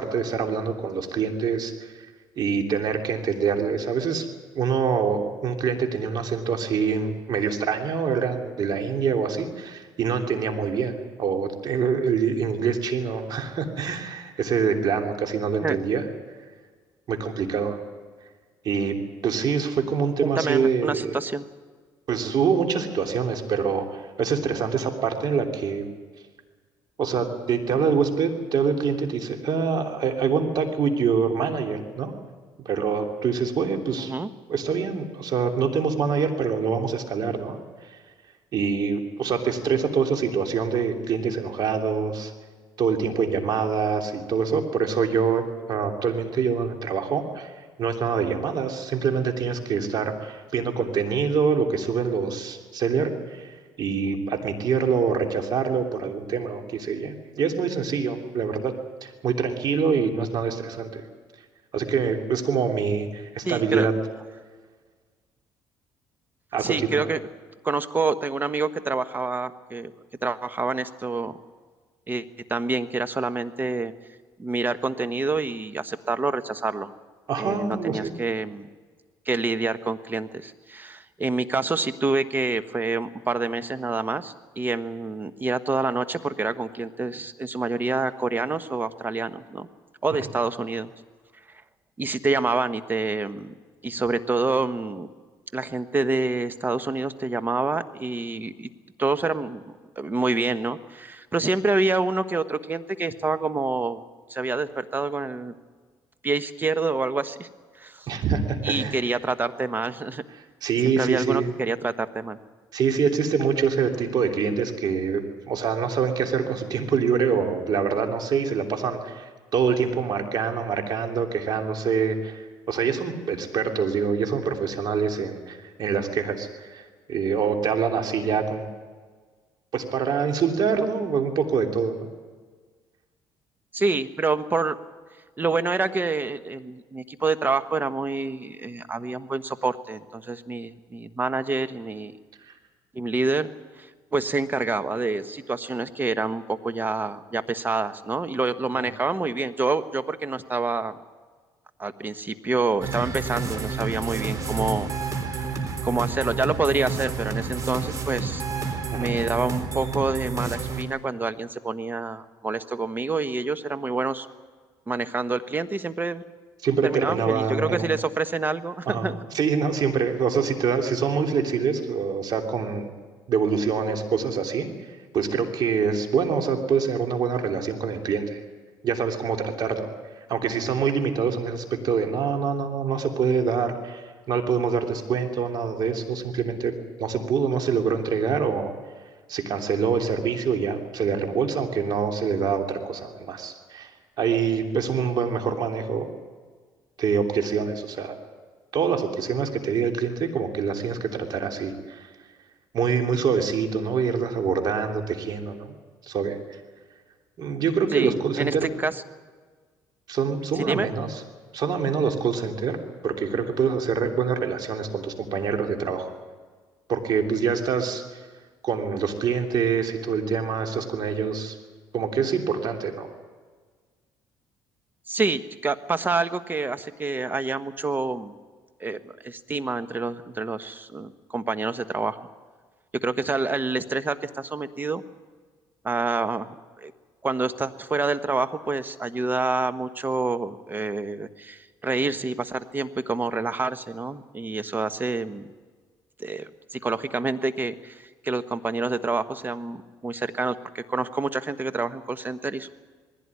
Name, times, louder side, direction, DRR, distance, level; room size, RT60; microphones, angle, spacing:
voice 1, 0.0-1.9 2.4-4.3 4.5-16.0 17.1-17.8 18.6-19.0 19.2-21.0 22.1-25.9 27.0-32.1 32.6-34.1 34.5-37.9 38.5-42.3 42.8-58.7 59.0-61.0 61.7-63.9 66.5-67.0 77.3-78.1 108.1-109.1 110.6-111.6 112.7-128.7 129.7-132.1 142.5-142.6 148.7-148.8 158.9-159.1 166.6-167.9 168.9-172.9 173.3-178.4 178.8-179.9 180.3-188.7 189.3-193.9 194.2-196.1 197.0-198.2 198.7-202.1 202.7-205.7 206.0-206.6 207.4-208.7 210.1-211.2 211.5-216.1 216.9-218.0 218.6-221.5 221.9-223.1, right 6 dB, 60° right, 4 dB, 3.1 m, -25 dB
voice 2, 20.2-21.4 34.0-34.3 63.4-63.9 66.6-67.2 67.6-69.9 70.2-71.4 72.1-72.2 72.5-73.9 74.4-76.9 77.4-78.7 79.3-89.7 90.0-90.9 92.0-93.5 93.8-95.1 95.5-98.7 99.0-99.6 100.0-104.0 104.3-105.5 106.2-107.5 107.8-108.1 108.6-110.2 110.8-112.4 133.7-134.8 135.4-142.1 142.9-143.5 143.8-143.9 144.1-151.0 151.8-154.9 155.3-158.4 159.0-164.3 164.9-166.2 166.8-169.2 207.9-208.9 210.5-210.9 225.1-228.3 228.8-232.2 233.0-235.0 235.8-236.5 236.8-236.9 237.2-245.5 246.2-252.7, right 3 dB, 25° right, 11 dB, 1.2 m, -27 dB
pure ultra night club music loop demo by kk, 152.8-160.8, right 4 dB, 45° right, 4.0 m, -30 dB
20.5 x 16.0 x 9.8 m, 1.5 s
cardioid pair, 90°, 8 cm